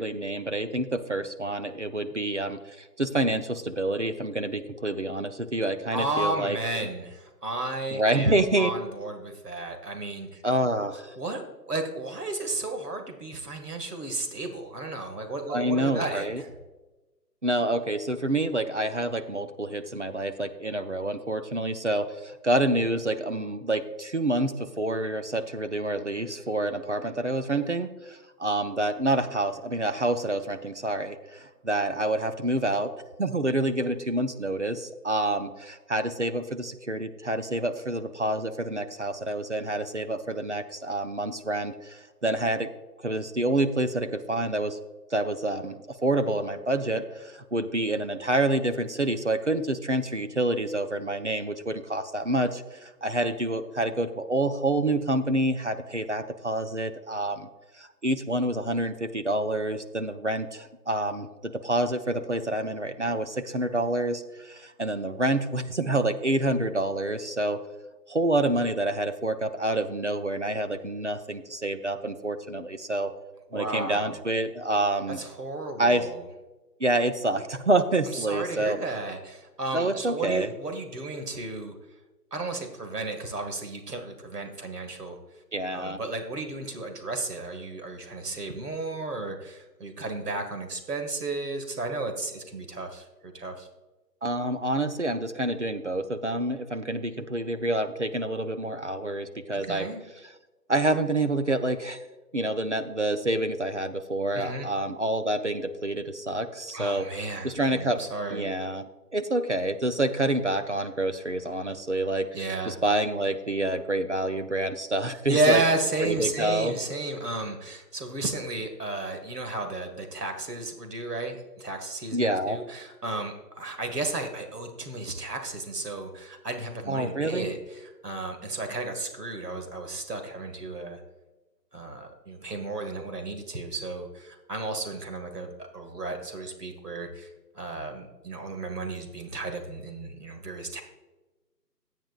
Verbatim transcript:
really name, but I think the first one, it would be, um, just financial stability, if I'm gonna be completely honest with you. I kinda feel like Amen. I am right? on board with that. I mean, Ugh. what like, why is it so hard to be financially stable? I don't know, like, what what I what is know, that? right? No, okay, so for me, like, I had, like, multiple hits in my life, like, in a row, unfortunately, so got a news, like, um, like, two months before we were set to renew our lease for an apartment that I was renting, um, that not a house, I mean, a house that I was renting, sorry, that I would have to move out, literally given a two months notice, um, had to save up for the security, had to save up for the deposit for the next house that I was in, had to save up for the next, um, month's rent, then had to 'cause the only place that I could find that was that was, um, affordable in my budget would be in an entirely different city, so I couldn't just transfer utilities over in my name, which wouldn't cost that much. I had to do a had to go to a whole whole new company, had to pay that deposit, um, each one was one hundred fifty dollars, then the rent, um, the deposit for the place that I'm in right now was six hundred dollars, and then the rent was about, like, eight hundred dollars, so whole lot of money that I had to fork up out of nowhere, and I had, like, nothing to saved up, unfortunately, so when it came down to Wow. it, um, That's I horrible. yeah, it sucked, I'm honestly, sorry to hear so that. No, Um, it's so what are you okay. what are you doing to I don't wanna say prevent it, 'cause obviously you can't really prevent financial, um, Yeah. but, like, what are you doing to address it? Are you are you trying to save more, or are you cutting back on expenses? 'Cause I know it's it can be tough, very tough. Um, honestly, I'm just kinda doing both of them, if I'm gonna be completely real, I've taken a little bit more hours because I've Okay. I haven't been able to get, like, you know, the net the savings I had before, Mhm. um, all of that being depleted, it sucks, Oh, so just man. trying to I'm cut sorry. yeah, it's okay, just, like, cutting back on groceries, honestly, like, just Yeah. buying, like, the, uh, Great Value brand stuff is, like, Yeah, pretty same, big same, help. same, um, so recently, uh, you know how the the taxes were due, right? Tax season was Yeah. due, um, I guess I I owed too many taxes, and so I didn't have enough money Oh, to pay really? it, um, and so I kinda got screwed. I was I was stuck having to, uh uh, you know, pay more than what I needed to, so I'm also in kind of like a a rut, so to speak, where, um, you know, all of my money is being tied up in in, you know, various ta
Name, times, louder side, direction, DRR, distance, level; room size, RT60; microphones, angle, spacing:
voice 1, 0.0-6.6 7.9-8.7 10.4-11.2 15.5-16.4 17.4-32.9 33.2-42.7 43.0-44.8 45.1-57.5 57.8-67.6 68.1-73.1 73.5-75.2 75.8-76.1 76.8-78.8 79.7-80.5 85.5-86.0 94.2-99.9 100.7-102.0 102.3-107.1 107.4-108.0 108.3-112.3 112.7-115.6 116.0-116.7 122.1-122.6 126.9-127.5, right 1 dB, 45° right, 10 dB, 0.5 m, -27 dB
voice 2, 5.9-10.4 11.2-11.4 11.7-16.5 73.5-74.2 75.2-76.2 78.1-81.8 82.3-85.2 85.7-93.7 99.5-100.0 104.3-104.7 106.7-108.5 112.3-112.8 115.3-131.0 131.7-137.3 137.6-140.8, right 2 dB, 65° right, 5 dB, 1.9 m, -33 dB
13.0 x 8.9 x 2.4 m, 1.1 s
figure-of-eight pair, 165°, 50 cm